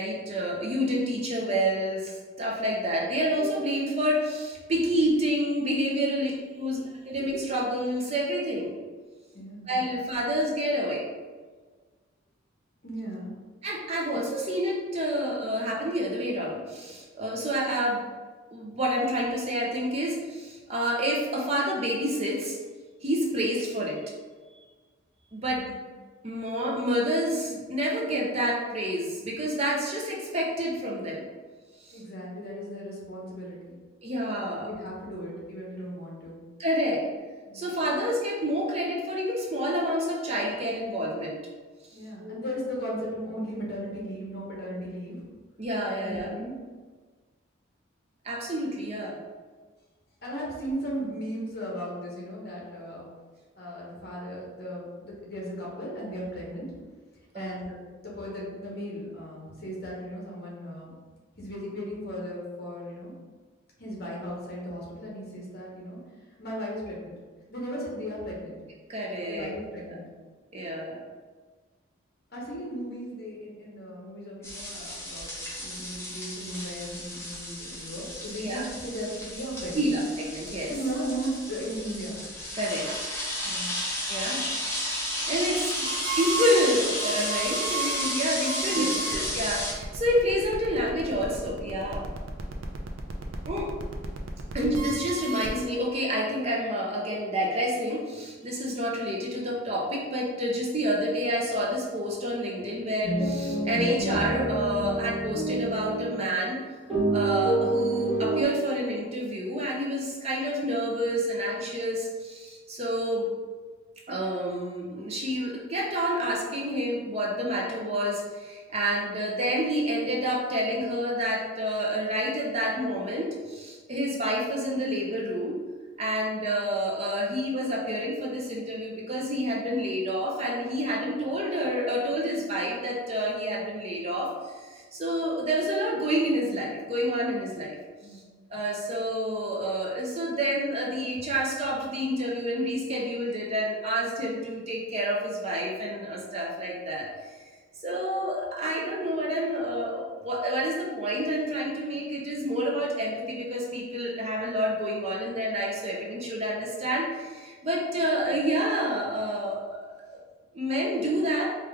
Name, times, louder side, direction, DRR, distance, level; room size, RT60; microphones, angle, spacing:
voice 1, 0.0-2.1 2.4-6.8 7.1-8.7 9.7-11.1 13.6-18.0 18.5-22.6 23.0-24.0 25.3-25.7 26.2-31.2 31.8-32.0 34.0-34.7 36.6-37.0 37.5-41.4 42.2-42.3 45.6-46.3 48.2-49.2 57.3-57.5 68.9-69.5 69.9-70.0 70.5-71.0 78.4-78.6 79.7-80.7 82.5-82.9 84.1-84.5 85.3-85.9 86.2-92.1 93.4-93.7 94.5-106.6 107.1-113.3 114.1-125.6 126.0-137.8 138.5-147.4 147.8-159.8 160.5-161.5, equal, 30° right, -2 dB, 0.6 m, -28 dB
voice 2, 9.3-9.7 12.8-13.3 25.6-25.7 31.9-33.8 34.6-36.4 37.5-37.7 41.9-45.2 46.0-46.6 50.2-53.1 53.6-56.7 57.3-60.9 61.3-63.1 63.8-66.0 66.4-67.1 67.5-68.6 69.3-70.0 72.3-75.3 75.6-79.9 80.6-82.2 83.4-83.8 88.5-89.1 138.0-138.2, equal, 50° left, -4 dB, 1.1 m, -36 dB
sound 1, 74.4-89.7, left 1 dB, 15° left, 0.7 m, -33 dB
sound 2, 85.8-95.7, right 5 dB, 80° right, 0.5 m, -35 dB
sound 3, 103.0-106.4 106.9-108.4, right 2 dB, 5° right, 1.4 m, -28 dB
4.5 x 2.4 x 3.4 m, 1.4 s
head